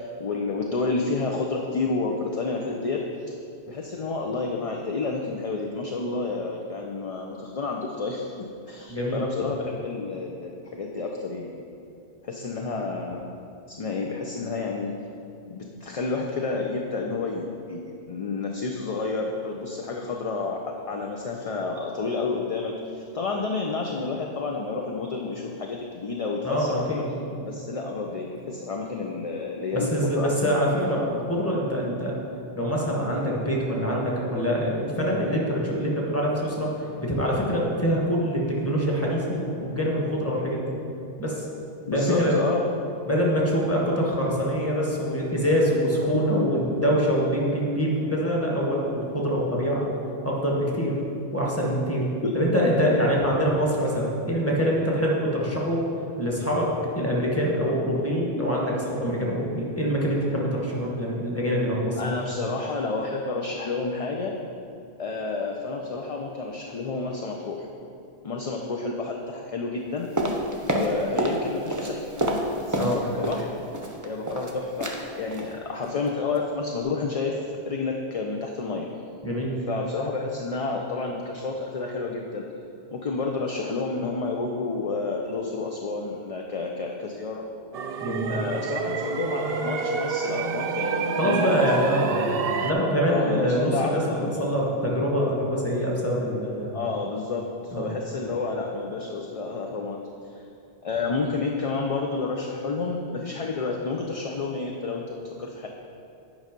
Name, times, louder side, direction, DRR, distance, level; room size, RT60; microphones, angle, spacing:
voice 1, 0.0-3.0 3.7-8.3 8.7-11.5 12.2-13.2 13.7-14.9 15.5-17.8 18.1-27.0 27.4-30.9 41.9-42.7 52.2-52.4 62.0-64.3 65.0-67.7 68.2-70.1 70.6-73.5 74.0-78.9 79.7-82.5 82.9-87.4 88.3-91.5 92.1-92.3 93.0-94.5 96.7-100.0 100.8-105.7, left 3 dB, 45° left, 1 dB, 0.5 m, -30 dB
voice 2, 8.9-9.2 26.4-27.4 29.7-32.1 32.5-36.7 37.0-40.8 41.2-41.5 41.9-42.4 43.1-49.8 50.2-51.0 51.3-52.1 52.3-55.9 56.2-62.0 72.8-73.0 79.2-79.6 88.0-88.3 91.2-92.2 92.6-96.7 97.7-98.0, equal, 15° left, -3 dB, 1.4 m, -25 dB
sound 1, 70.2-71.4 71.7-73.5 73.7-74.5 74.8-75.0 75.3-75.5 75.8-76.1 76.4-76.5, right 1 dB, 20° right, 0.7 m, -27 dB
sound 2, 87.7-92.7, right 5 dB, 70° right, 0.8 m, -28 dB
9.0 x 5.4 x 5.2 m, 2.6 s
omnidirectional pair, 1.1 m